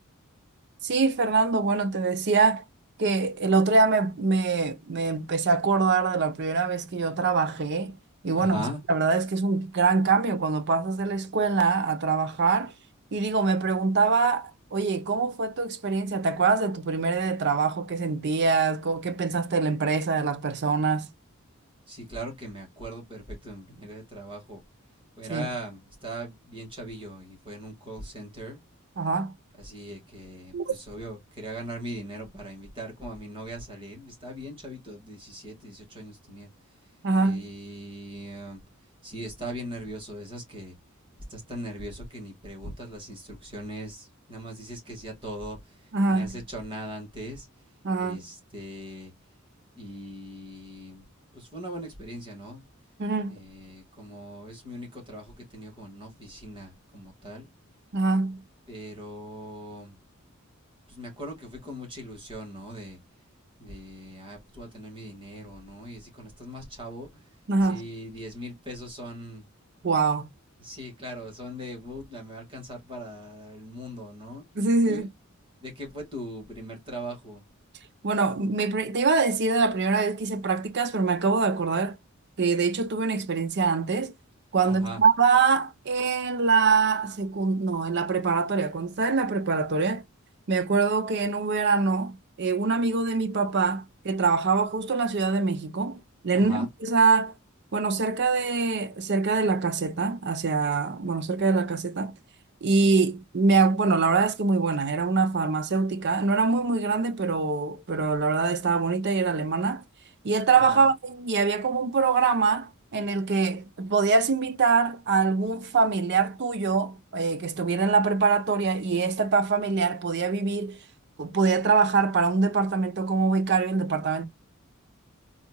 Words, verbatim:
Sí, Fernando, bueno, te decía que el otro día me, me, me empecé a acordar de la primera vez que yo trabajé y bueno, pues Ajá. la verdad es que es un gran cambio cuando pasas de la escuela a trabajar y digo, me preguntaba, oye, ¿cómo fue tu experiencia? ¿Te acuerdas de tu primer día de trabajo? ¿Qué sentías? ¿Cómo- ¿Qué pensaste de la empresa, de las personas? Sí, claro que me acuerdo perfecto de mi primer día de trabajo. Sí, Era, estaba bien chavillo y fue en un call center, ajá, así de que, pues obvio, quería ganar mi dinero para invitar como a mi novia a salir. Estaba bien chavito, diecisiete, dieciocho años tenía. ajá, Y eh, sí, estaba bien nervioso, de esas que estás tan nervioso que ni preguntas las instrucciones, nada más dices que sí a todo, ni ajá, has hecho nada antes. ajá, Este, y pues fue una buena experiencia, ¿no? ujú, Eh, como es mi único trabajo que he tenido como en una oficina como tal, ajá, pero pues me acuerdo que fui con mucha ilusión, ¿no? De, de ah, pues voy a tener mi dinero, ¿no? Y así cuando estás más chavo, ajá, si diez mil pesos son, wow. sí, claro, son de, "Uh, la me va a alcanzar para el mundo, ¿no? Sí, ¿Tú, sí. de qué fue tu primer trabajo? Bueno, me pri- te iba a decir de la primera vez que hice prácticas, pero me acabo de acordar que de hecho tuve una experiencia antes, cuando Ajá, estaba en la secund no, en la preparatoria. Cuando estaba en la preparatoria, me acuerdo que en un verano, eh, un amigo de mi papá que trabajaba justo en la Ciudad de México, en una ajá, empresa, bueno, cerca de, cerca de la caseta, hacia, bueno, cerca de la caseta. Y me, bueno, la verdad es que muy buena, era una farmacéutica, no era muy muy grande, pero, pero la verdad estaba bonita y era alemana. Y él ajá, trabajaba ahí y había como un programa en el que podías invitar a algún familiar tuyo eh, que estuviera en la preparatoria y este pa- familiar podía vivir, o podía trabajar para un departamento como becario, el departamento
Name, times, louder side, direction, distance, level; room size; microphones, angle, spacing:
voice 1, 0.8-2.6 3.0-8.0 8.2-8.6 8.9-12.7 13.1-21.1 25.3-25.5 29.0-29.3 30.5-30.7 37.0-37.5 45.9-46.4 47.8-48.2 53.0-53.4 57.9-58.4 67.5-67.8 69.8-70.3 74.6-75.1 78.0-82.0 82.4-84.1 84.5-90.0 90.5-96.0 96.2-97.3 97.7-102.1 102.6-109.8 110.2-120.8 121.2-124.2, right 4 dB, 50° right, 0.6 m, -24 dB
voice 2, 8.4-8.8 21.9-24.6 25.2-28.6 29.6-36.5 36.8-36.9 37.2-38.6 39.0-40.8 41.3-47.5 48.0-49.1 49.7-51.1 51.3-52.7 53.3-57.5 58.7-60.0 60.9-63.0 63.6-69.4 70.6-74.4 74.9-75.1 75.6-77.4 84.6-85.0 96.3-96.7 110.5-110.9, equal, 25° right, 1.7 m, -40 dB
4.1 x 2.7 x 2.2 m
head